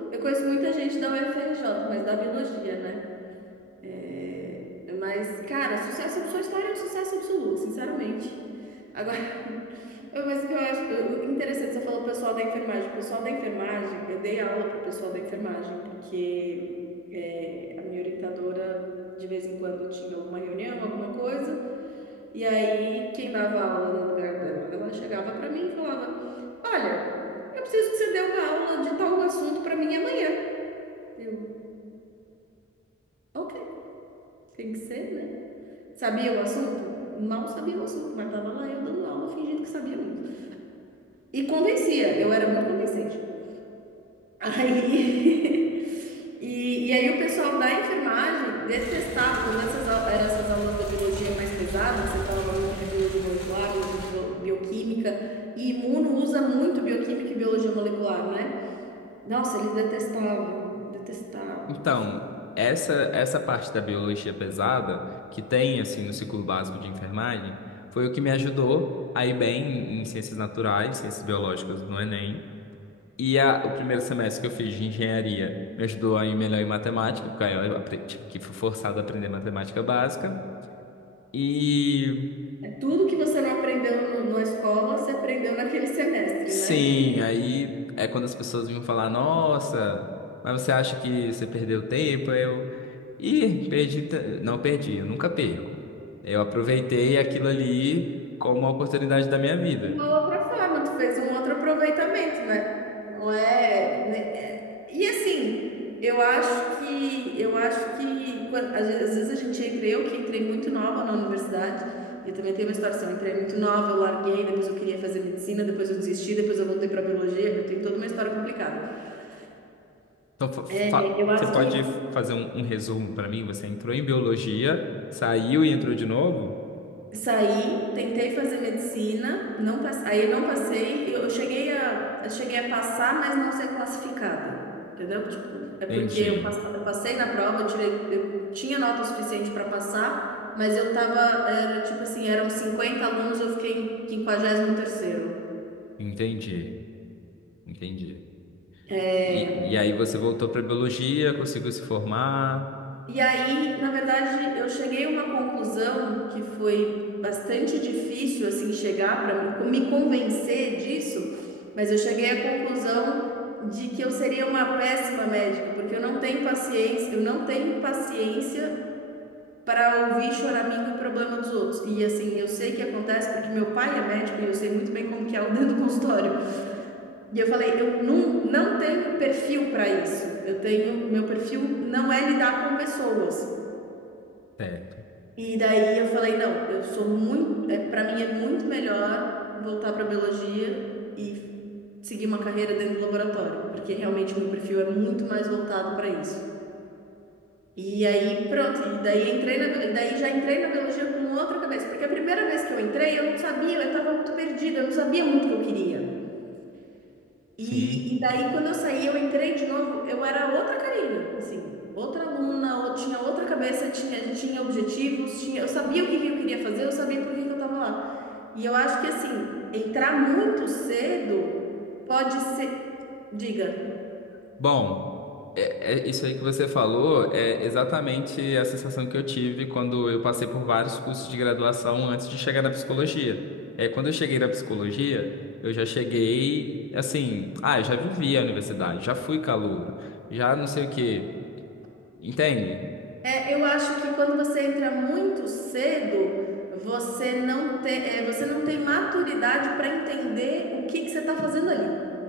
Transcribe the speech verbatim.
Eu conheço muita gente da U F R J, mas da biologia, né? É... Mas, cara, sucesso, sua história é um sucesso absoluto, sinceramente. Agora, mas o que eu acho interessante, você falou pessoal da enfermagem. O pessoal da enfermagem, eu dei aula pro pessoal da enfermagem, porque é, a minha orientadora, de vez em quando, tinha alguma reunião, alguma coisa, e aí quem dava aula no lugar dela, ela chegava pra mim e falava: olha, eu preciso que você dê uma aula de tal assunto pra mim amanhã. Eu, ok, tem que ser, né? Sabia o assunto? Mal sabia o assunto, mas tava lá eu dando aula fingindo que sabia muito. E convencia, eu era muito convincente. Aí, e, e aí o pessoal da enfermagem detestava, quando essas, eram essas aulas da biologia mais pesadas, você falava muito de biologia molecular, bioquímica, e imuno usa muito bioquímica e biologia molecular, né? Nossa, eles detestavam, detestavam. Então, essa, essa parte da biologia pesada que tem assim no ciclo básico de enfermagem foi o que me ajudou a ir bem em ciências naturais, ciências biológicas no Enem. E a, o primeiro semestre que eu fiz de engenharia me ajudou a ir melhor em matemática, porque aí eu aprendi, que fui forçado a aprender matemática básica. E é tudo que você não aprendeu no, na escola, você aprendeu naquele semestre, né? Sim, aí é quando as pessoas vinham falar: nossa, mas você acha que você perdeu tempo? Eu, ih, perdi, não perdi, eu nunca perco. Eu aproveitei aquilo ali como uma oportunidade da minha vida. De uma outra forma, tu fez um outro aproveitamento, né? Não é, né? E assim, eu acho que, eu acho que às vezes a gente entra, eu que entrei muito nova na universidade, eu também tenho uma história assim, eu entrei muito nova, eu larguei, depois eu queria fazer medicina, depois eu desisti, depois eu voltei pra biologia, eu tenho toda uma história complicada. Então, é, você pode que... fazer um, um resumo para mim? Você entrou em biologia, saiu e entrou de novo? Saí, tentei fazer medicina, não passe... aí não passei, eu cheguei a, eu cheguei a passar, mas não ser classificada, entendeu? Tipo, é porque eu passei, eu passei na prova, eu, tirei, eu tinha nota suficiente para passar, mas eu tava, era, tipo assim, eram cinquenta alunos, eu fiquei em quinquagésimo terceiro. Entendi, entendi. É... E, e aí você voltou para biologia, conseguiu se formar? E aí, na verdade, eu cheguei a uma conclusão que foi bastante difícil assim chegar para me convencer disso, mas eu cheguei à conclusão de que eu seria uma péssima médica, porque eu não tenho paciência, eu não tenho paciência para ouvir choramingo e problema dos outros. E assim, eu sei que acontece porque meu pai é médico e eu sei muito bem como que é o dentro do consultório. E eu falei, eu não, não tenho perfil para isso. Eu tenho, meu perfil não é lidar com pessoas. Certo. E daí eu falei, não, eu sou muito, é, para mim é muito melhor voltar para biologia e seguir uma carreira dentro do laboratório, porque realmente meu perfil é muito mais voltado para isso. E aí pronto, e daí entrei na, daí já entrei na biologia com outra cabeça, porque a primeira vez que eu entrei eu não sabia, eu estava muito perdida, eu não sabia muito o que eu queria. E, e daí quando eu saí, eu entrei de novo, eu era outra Karina, assim, outra aluna, eu tinha outra cabeça, tinha, tinha objetivos, tinha, eu sabia o que eu queria fazer, eu sabia por que eu estava lá. E eu acho que assim, entrar muito cedo pode ser... Diga. Bom, é, é, isso aí que você falou é exatamente a sensação que eu tive quando eu passei por vários cursos de graduação antes de chegar na psicologia. É, quando eu cheguei na psicologia, eu já cheguei assim, ah, eu já vivi a universidade, já fui calouro, já não sei o que, entende? É, eu acho que quando você entra muito cedo, você não tem, é, você não tem maturidade para entender o que, que você está fazendo ali.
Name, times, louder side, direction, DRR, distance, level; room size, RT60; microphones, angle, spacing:
voice 1, 0.1-3.0 3.8-8.3 8.9-9.6 10.1-16.8 17.1-18.8 19.2-21.7 22.3-26.1 26.6-27.1 27.5-30.5 31.2-31.5 33.3-33.7 34.6-35.3 36.0-40.2 41.3-43.2 44.4-58.6 59.2-62.2 82.6-87.1 99.8-102.7 103.1-104.6 104.9-105.6 106.0-111.8 112.2-119.5 120.7-121.7 127.1-134.7 135.0-138.2 138.5-140.2 140.5-145.3 148.9-149.6 153.1-161.5 161.8-163.2 163.6-168.8 169.7-176.9 177.3-183.4 185.4-189.3 189.6-190.8 191.2-191.4 192.0-196.4 197.8-206.1 207.6-218.1 218.5-221.5 222.1-222.7 223.3-223.8 243.2-246.4 246.7-252.0, right 1 dB, 45° right, 2 dB, 0.7 m, -26 dB
sound 1, 48.7-54.1, equal, 30° left, 1.4 m, -36 dB
voice 2, 61.7-62.2 62.6-65.0 65.5-67.6 67.9-72.4 73.2-80.5 81.3-82.3 86.5-90.1 90.4-92.7 93.2-95.6 96.2-98.1 98.4-100.0 120.4-121.1 121.4-121.8 122.2-124.9 125.1-126.5 135.9-136.4 146.0-146.7 147.7-148.2 149.3-152.7 184.6-184.8 207.7-208.0 224.6-225.1 225.6-233.4 233.8-235.3 235.6-241.3 242.2-242.8, left 5 dB, 90° left, 11 dB, 0.4 m, -25 dB
9.9 x 4.9 x 3.9 m, 2.9 s
head